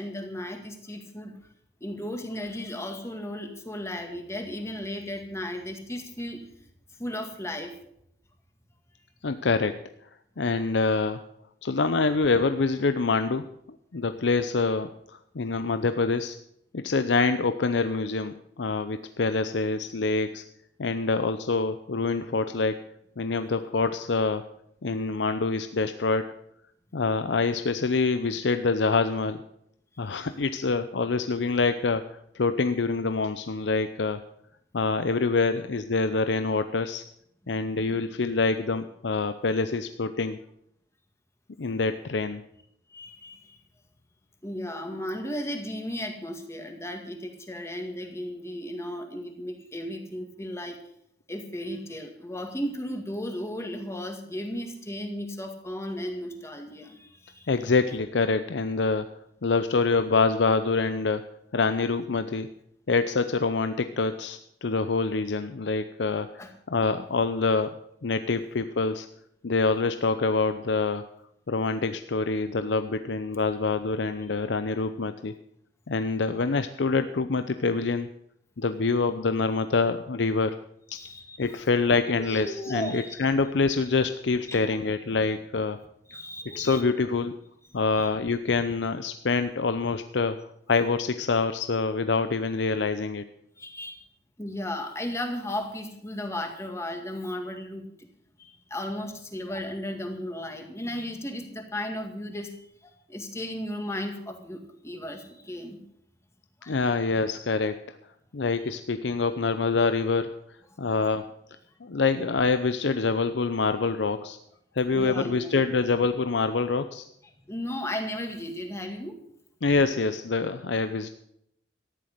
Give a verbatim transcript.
and the night street food indoors energy is also low, so lively that even late at night the streets feel full of life. Uh, correct. And uh, Sultana, have you ever visited Mandu, the place uh, in uh, Madhya Pradesh? It's a giant open air museum uh, with palaces, lakes, and uh, also ruined forts. Like many of the forts uh, in Mandu is destroyed. Uh, I especially visited the Jahaj Mahal. Uh, it's uh, always looking like uh, floating during the monsoon. Like uh, uh, everywhere is there the rain waters, and you will feel like the uh, palace is floating in that rain. Yeah, Mandu has a dreamy atmosphere. The architecture and the gindi, you know, and it makes everything feel like a fairy tale. Walking through those old halls gave me a strange mix of calm and nostalgia. Exactly, correct. And the love story of Baz Bahadur and uh, Rani Roopmati adds such a romantic touch to the whole region. Like uh, uh, all the native peoples, they always talk about the romantic story, the love between Baz Bahadur and uh, Rani Roopmati. And uh, when I stood at Roopmati Pavilion, the view of the Narmada River, it felt like endless, and it's kind of place you just keep staring at. Like uh, it's so beautiful. Uh, you can uh, spend almost uh, five or six hours uh, without even realizing it. Yeah, I loved how peaceful the water was. The marble looked almost silver under the moonlight. When I visited, it's the kind of view that stays in your mind of you years. Okay. Ah, yes, correct. Like speaking of Narmada River, uh, like I visited Jabalpur Marble Rocks. Have you ever Yeah. visited the Jabalpur Marble Rocks? No, I never visited. Have you? Yes, yes. The I have visited.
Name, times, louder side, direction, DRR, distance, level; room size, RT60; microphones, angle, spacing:
voice 1, 0.0-1.4 1.8-6.5 7.0-7.8 30.2-30.3 31.4-31.5 37.8-38.0 42.9-43.6 44.4-50.8 51.3-57.5 66.4-66.5 80.9-81.6 82.2-83.1 84.5-84.6 86.1-86.8 87.7-88.1 93.6-94.0 94.4-98.0 98.4-105.8 106.6-106.7 107.7-107.8 114.9-115.6 117.2-119.2, left 1 dB, 15° left, 5 dB, 2.0 m, -35 dB
voice 2, 9.2-9.8 10.4-11.2 11.6-13.5 13.9-16.4 16.7-20.4 20.8-22.8 23.2-24.5 24.8-26.4 26.9-29.4 30.0-32.1 32.3-34.2 34.7-37.0 37.5-40.4 41.6-42.4 57.5-61.2 61.5-62.5 62.9-66.4 66.7-69.1 69.4-71.0 71.5-75.3 75.9-78.1 78.6-80.6 80.9-81.0 81.4-85.8 86.5-87.4 87.7-90.4 90.7-93.2 106.7-108.0 108.3-110.4 110.8-111.4 111.8-114.4 114.8-117.0 119.6-121.1, left 4 dB, 80° left, 10 dB, 0.6 m, -26 dB
14.0 x 11.0 x 6.6 m, 0.73 s
head